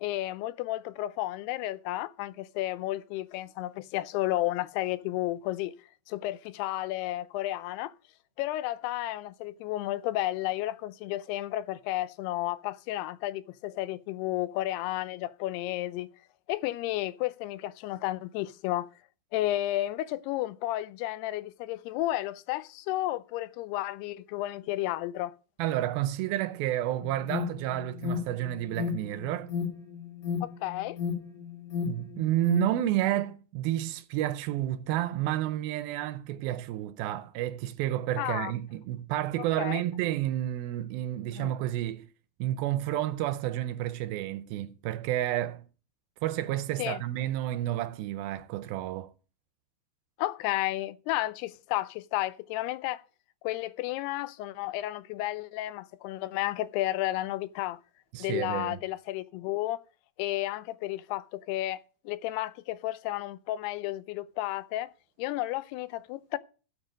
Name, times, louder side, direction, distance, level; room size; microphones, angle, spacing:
voice 1, 0.0-5.8 6.1-7.9 8.4-16.1 16.5-18.9 19.3-25.3 30.4-31.0 38.2-38.5 39.6-39.8 41.4-41.5 46.8-47.0 50.2-53.0 53.4-57.8 58.2-59.8 60.2-64.9 65.2-66.4, left 15 dB, 90° left, 2.7 m, -32 dB
voice 2, 25.6-29.5 31.9-42.1 42.4-45.7 46.2-49.1 58.1-58.8, right 13 dB, 80° right, 2.3 m, -30 dB
Alarm, 27.0-32.9, left 7 dB, 60° left, 3.4 m, -34 dB
13.5 x 8.2 x 5.1 m
omnidirectional pair, 4.5 m